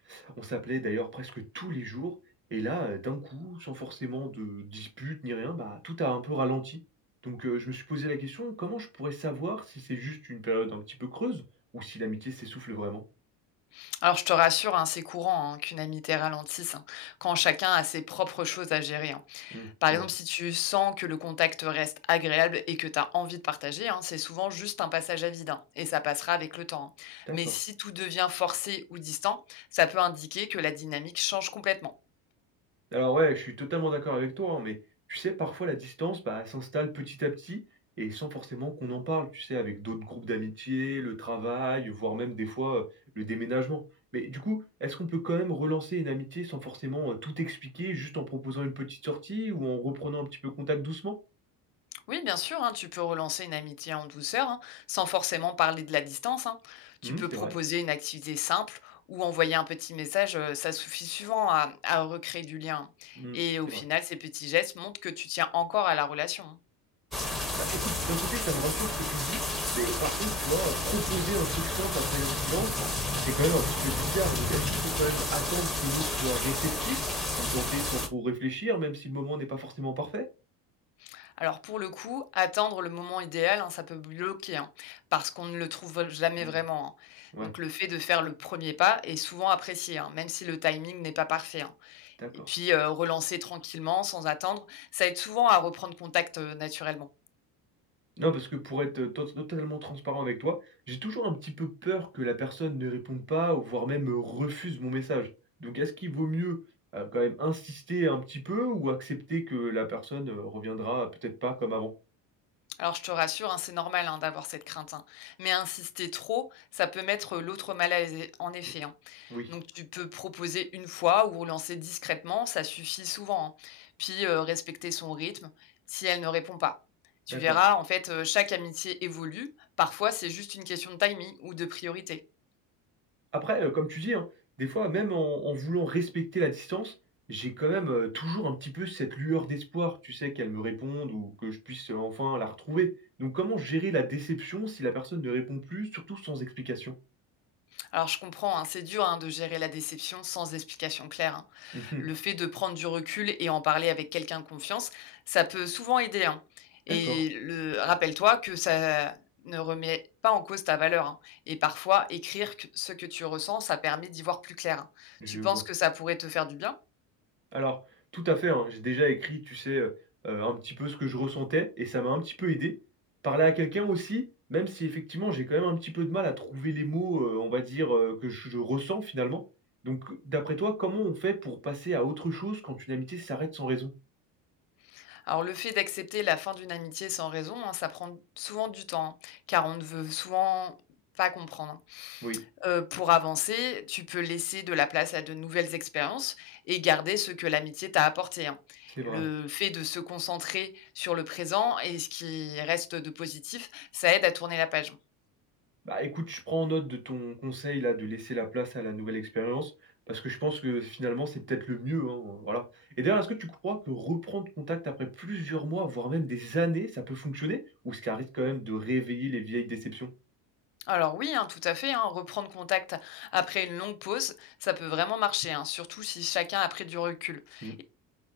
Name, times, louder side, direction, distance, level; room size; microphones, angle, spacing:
voice 1, 0.1-2.1 2.5-6.8 7.2-11.4 11.7-13.0 19.5-20.0 27.3-27.4 32.9-34.8 35.1-37.6 38.0-42.8 43.2-43.8 44.1-51.2 57.0-57.5 63.2-63.4 63.7-63.8 67.6-69.4 69.7-72.8 73.1-77.0 77.4-80.2 86.4-86.5 87.3-87.5 92.2-92.5 98.2-105.3 105.6-106.6 106.9-111.9 119.3-119.5 127.3-127.6 133.3-134.2 134.6-136.9 137.3-142.9 143.2-146.9 151.7-152.1 156.9-157.2 165.2-165.6 167.5-167.8 168.1-169.9 170.2-172.7 173.2-174.2 174.5-179.4 179.8-183.9 192.2-192.4 199.0-199.2 205.8-209.7 210.1-220.1 227.6-227.8, right 1 dB, 25° right, 0.9 m, -31 dB
voice 2, 13.7-31.9 52.1-66.6 81.0-97.1 112.8-125.5 125.9-126.7 127.3-129.5 129.8-132.2 147.7-159.2 159.4-166.7 184.9-190.7 191.2-192.3 192.6-205.0 220.9-227.8, left 13 dB, 90° left, 0.5 m, -30 dB
sound 1, 67.1-78.1, left 2 dB, ahead, 0.4 m, -31 dB
5.1 x 2.0 x 2.5 m
supercardioid pair, 80°, 47 cm